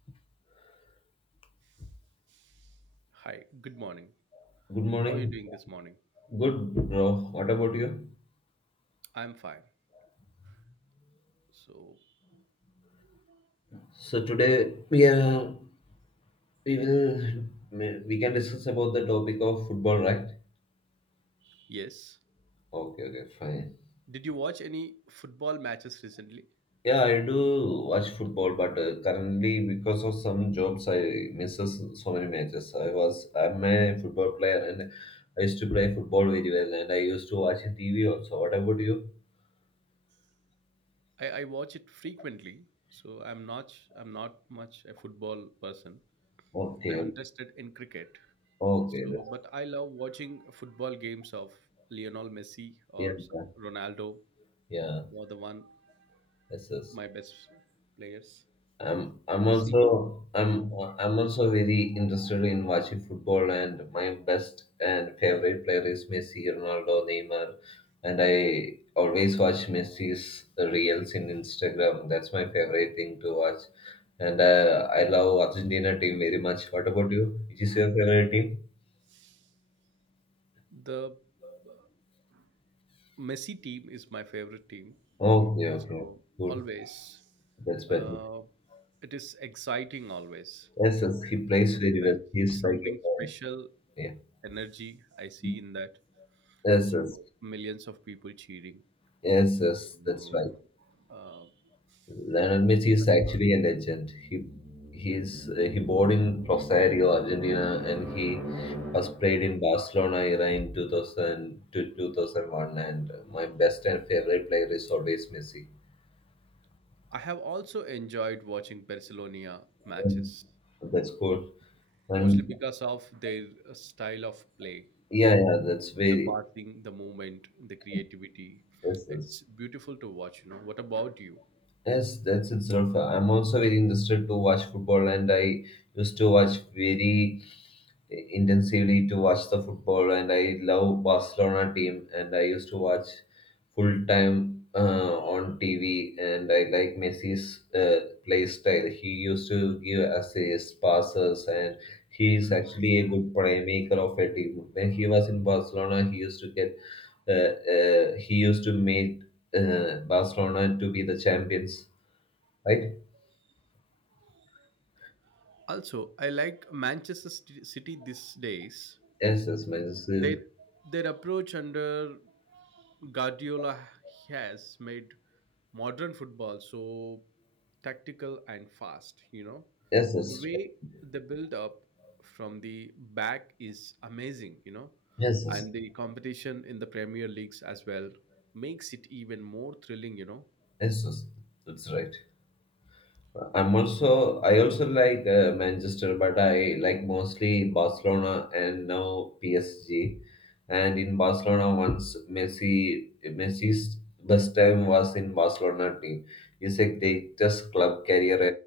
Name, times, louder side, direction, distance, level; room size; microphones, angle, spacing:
voice 1, 3.1-4.1 5.1-6.0 9.1-9.6 11.5-12.0 13.3-13.4 21.5-22.2 24.1-26.4 41.2-42.7 42.9-46.0 46.9-48.3 49.0-51.6 51.9-54.2 55.1-55.9 56.7-57.6 58.0-58.4 59.4-59.8 77.6-77.8 79.1-79.3 80.7-81.2 81.6-81.9 82.3-82.4 83.2-84.9 85.9-86.2 86.5-87.2 87.9-88.5 89.0-90.7 91.7-92.1 92.5-93.7 94.4-95.9 97.1-98.8 100.0-100.4 101.1-101.5 103.0-103.3 117.1-120.4 122.2-124.8 125.2-125.4 126.1-128.6 129.1-131.4 152.7-152.8 164.2-164.5 165.4-169.0 169.8-175.1 175.7-177.2 177.8-179.6 180.3-180.7 181.0-181.8 182.2-184.9 185.5-188.2 188.5-190.4, right 5 dB, 55° right, 0.5 m, -38 dB
voice 2, 4.7-5.3 6.3-8.1 14.0-15.6 16.7-20.3 22.7-23.7 26.8-39.0 46.5-47.1 48.6-49.2 53.0-53.4 54.7-55.1 56.5-56.8 58.8-64.5 64.8-67.8 68.0-78.6 81.5-81.6 85.2-86.0 86.4-86.6 87.6-88.2 90.8-93.3 94.0-94.2 95.4-95.5 96.6-97.2 99.2-100.5 102.1-104.5 104.9-115.7 120.0-120.3 120.8-121.5 122.1-122.4 125.1-126.3 127.9-128.0 128.8-129.2 131.9-137.6 138.1-143.2 143.8-159.2 159.5-161.8 162.7-163.0 169.2-170.3 179.9-180.4 185.2-185.6 190.8-191.3 191.7-192.2 193.3-200.2 200.7-208.5, left 2 dB, 25° left, 0.6 m, -26 dB
sound 1, 104.0-109.5, equal, 10° left, 2.1 m, -39 dB
7.4 x 2.7 x 4.9 m
head